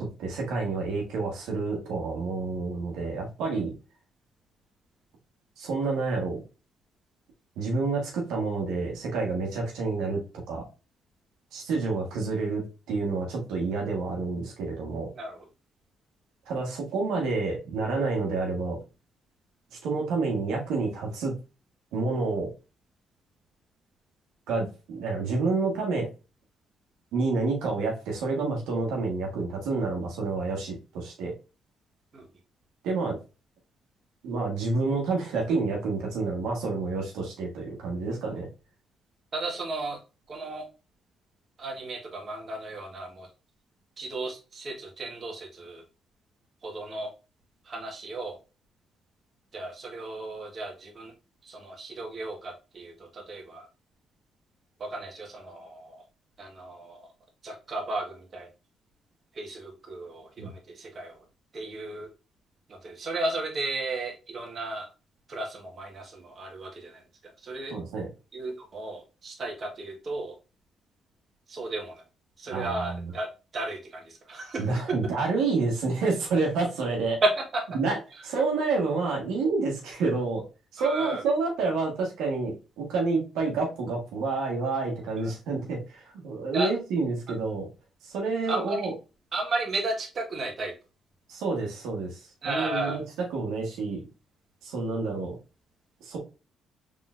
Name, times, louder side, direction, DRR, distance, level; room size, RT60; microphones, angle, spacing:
voice 1, 0.0-3.7 5.6-6.4 7.6-10.6 11.5-15.1 16.5-18.8 19.8-21.3 21.9-22.5 24.5-26.1 27.1-31.3 32.8-33.2 34.2-38.5 60.4-60.5 67.7-68.1 72.5-73.1 74.6-77.2 77.7-78.0 78.2-80.4 80.7-87.7 88.0-88.9 91.3-93.0 93.3-94.0 94.6-95.4 96.0-96.2, right 3 dB, 90° right, 0 dB, 1.2 m, -29 dB
voice 2, 15.1-15.5 32.1-32.3 39.3-40.0 40.3-40.6 41.6-43.3 44.0-45.8 46.6-47.1 47.6-48.4 49.5-51.1 51.4-53.7 54.8-56.0 56.4-57.1 57.4-58.5 59.3-61.2 61.5-62.1 62.7-64.9 65.3-67.7 68.3-70.4 71.5-72.0 72.4-73.3 73.5-74.7 77.2-77.6 80.8-81.2 85.2-85.3 86.5-86.7 88.5-88.8 89.3-90.7 92.4-93.0, right 2 dB, 45° right, 1 dB, 1.3 m, -34 dB
3.9 x 3.7 x 2.4 m, 0.30 s
cardioid pair, 90°, 0 cm